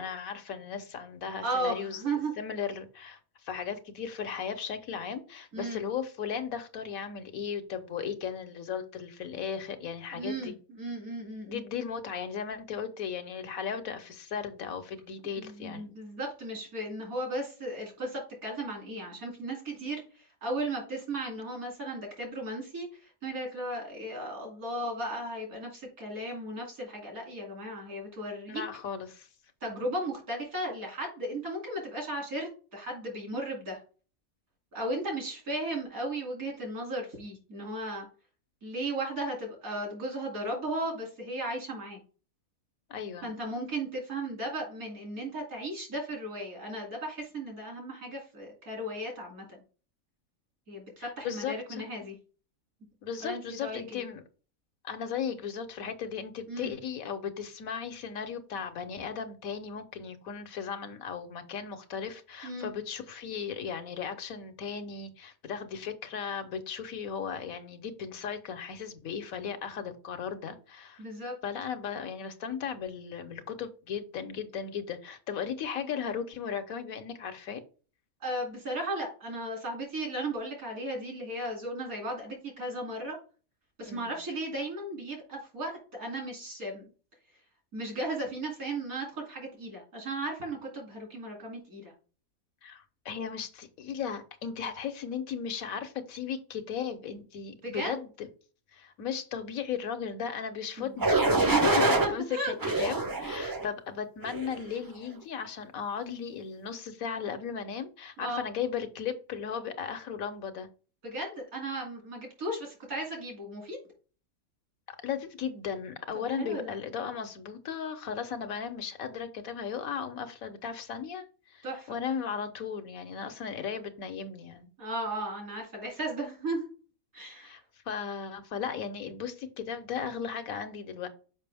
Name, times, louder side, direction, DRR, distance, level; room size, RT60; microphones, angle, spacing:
voice 1, 0.0-2.0 2.4-3.2 3.4-10.5 11.5-15.9 28.5-29.3 29.7-29.9 42.9-43.3 51.0-51.8 53.0-54.2 54.8-71.0 71.4-77.6 83.9-84.2 92.6-98.3 98.7-102.2 102.8-110.7 114.9-121.2 121.5-124.7 127.4-127.6 127.9-131.1, left 7 dB, 75° left, 8 dB, 1.3 m, -36 dB
voice 2, 1.4-2.3 5.5-5.8 10.1-11.6 15.2-20.0 20.4-22.9 23.2-28.6 29.6-33.8 34.7-38.1 38.6-42.0 43.2-49.4 50.7-52.1 53.2-54.0 56.5-56.7 62.4-62.7 71.0-71.3 78.2-83.2 83.8-86.8 87.7-91.9 97.6-97.9 100.9-101.0 101.5-103.0 108.2-108.4 111.0-113.8 116.1-116.7 121.6-121.9 124.8-126.7 127.1-127.5, right 1 dB, 85° right, 0 dB, 3.2 m, -35 dB
sound 1, 101.0-102.1 102.6-103.6 104.2-104.6, right 2 dB, 35° right, 0.3 m, -26 dB
6.4 x 5.3 x 3.4 m, 0.38 s
omnidirectional pair, 1.5 m